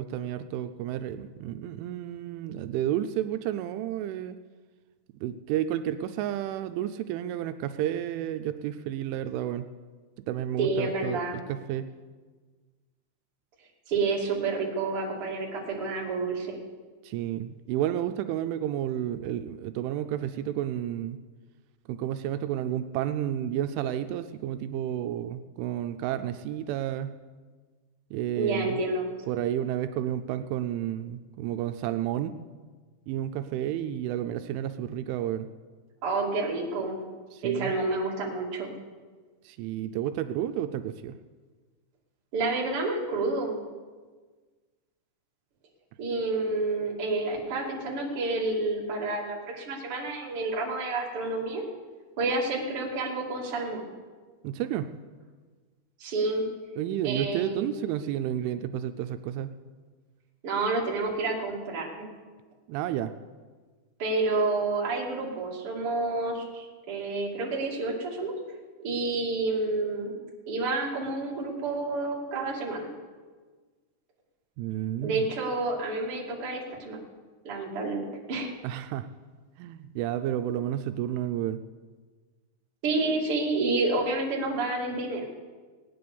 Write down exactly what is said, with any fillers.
gusta a mí harto comer eh, mm, mm, de dulce, pucha, no. eh, que cualquier cosa dulce que venga con el café, yo estoy feliz, la verdad, bueno. Que también me Sí, gusta es harto el verdad. café. Sí, es súper rico acompañar el café con algo dulce. Sí, igual me gusta comerme como el, el- tomarme un cafecito con, con, ¿cómo se llama esto? Con algún pan bien saladito, así como tipo con carnecita. Ya eh, entiendo. por ahí una vez comí un pan con, como con salmón y un café y la combinación era súper rica, weón. Oh, qué rico. El Sí, salmón me gusta mucho. si te gusta crudo, te gusta cocido. La verdad, más crudo. Y mm, eh, estaba pensando que el- para la próxima semana en el ramo de gastronomía voy a hacer creo que algo con salmón. ¿En serio? Sí. Oye, ¿y ustedes dónde se Eh, consiguen los ingredientes para hacer todas esas cosas? no, lo tenemos que ir a comprar. No, ya. Pero hay grupos, somos, eh, creo que dieciocho somos, y, mm, y van como un grupo cada semana. De Mm. hecho, a mí me toca esta semana, lamentablemente. Ya, pero por lo menos se turnan, weón. Sí, sí, y obviamente nos dan el dinero.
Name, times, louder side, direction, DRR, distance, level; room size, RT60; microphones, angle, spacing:
voice 1, 0.0-4.4 5.2-9.7 10.3-11.9 17.0-21.2 21.9-27.2 28.1-28.8 29.3-32.3 33.1-35.5 37.3-37.7 39.5-41.1 54.4-54.9 56.8-59.5 62.7-63.1 74.6-75.2 78.6-79.1 79.6-81.6, right 11 dB, 85° right, 9 dB, 3.0 m, -31 dB
voice 2, 10.6-11.4 13.9-16.6 28.4-29.1 36.0-37.0 37.4-38.7 42.3-43.6 46.0-51.6 52.2-53.8 56.0-56.4 57.0-57.7 60.4-62.1 64.0-68.3 68.8-70.2 70.5-72.9 75.0-77.0 77.4-78.5 82.8-85.2, right 3 dB, 35° right, -3 dB, 2.7 m, -29 dB
19.0 x 9.5 x 6.9 m, 1.4 s
omnidirectional pair, 5.5 m